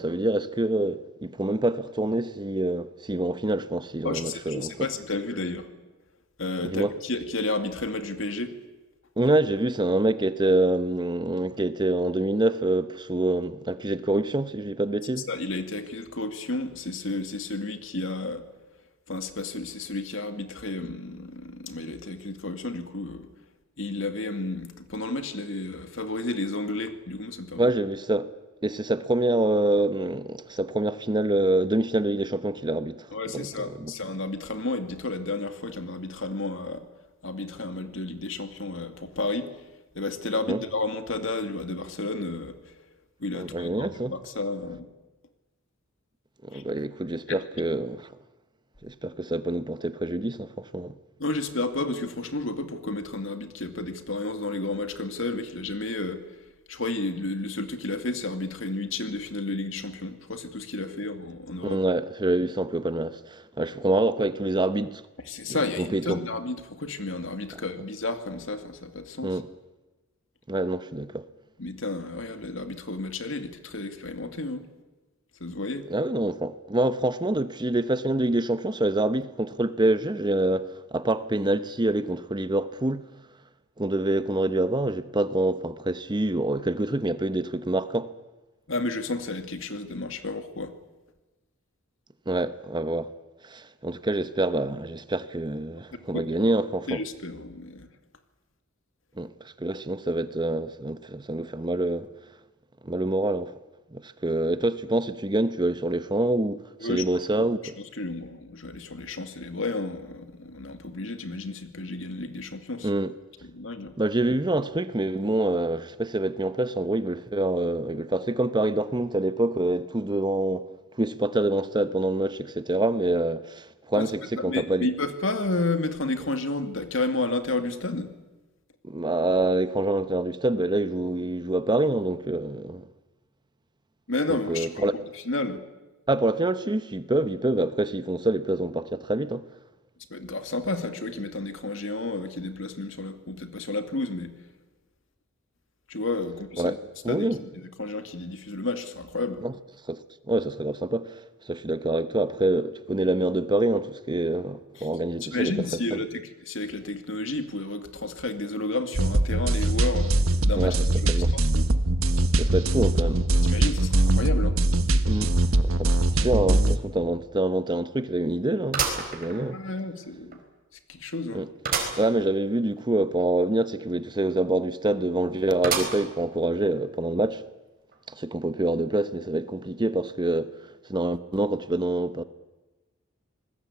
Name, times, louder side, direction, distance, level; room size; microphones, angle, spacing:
voice 1, 0.0-4.7 6.6-6.9 9.2-15.3 27.6-28.3 28.6-33.1 33.3-33.9 40.5-40.6 43.3-44.1 46.4-48.1 48.8-51.0 61.6-65.0 65.8-66.2 69.2-69.5 70.5-71.3 75.9-83.0 83.8-88.1 92.3-93.1 93.4-97.0 99.2-99.3 99.6-102.1 102.8-103.5 103.9-107.7 112.8-113.1 114.0-120.7 121.0-124.9 128.8-132.8 134.3-134.9 136.1-139.4 146.6-146.7 147.0-147.4 149.4-149.5 149.9-150.0 150.3-151.2 151.5-155.7 155.9-156.0 160.6-161.3 162.4-163.3 165.1-165.3 165.6-169.6 171.3-171.5 172.0-177.4 178.1-180.5 180.8-182.2, right 1 dB, 20° right, 0.9 m, -26 dB
voice 2, 4.0-5.7 6.4-8.6 15.3-18.4 19.1-23.3 23.8-27.7 33.1-36.8 37.2-39.5 39.9-42.6 43.2-44.9 46.5-46.6 51.2-56.2 56.7-61.8 65.3-69.4 71.6-74.6 75.4-75.9 88.7-90.7 95.9-96.6 96.9-97.9 106.8-107.1 107.4-107.5 107.9-112.9 113.4-113.9 124.0-124.1 124.4-128.1 134.1-134.9 135.3-135.6 140.1-144.3 145.9-146.8 147.1-149.4 154.8-154.9 155.2-160.7 161.0-161.5 163.5-164.6 169.5-170.4 170.9-171.4, left 2 dB, 65° left, 2.4 m, -31 dB
sound 1, 158.9-166.8, right 1 dB, 90° right, 1.3 m, -22 dB
sound 2, 166.5-166.6 167.0-167.1 168.7-169.8 170.3-170.4 171.6-172.1 172.5-172.6 172.8-172.9 175.6-176.3 176.8-176.9 177.9-178.0, right 5 dB, 45° right, 4.7 m, -29 dB
26.5 x 20.0 x 8.5 m
head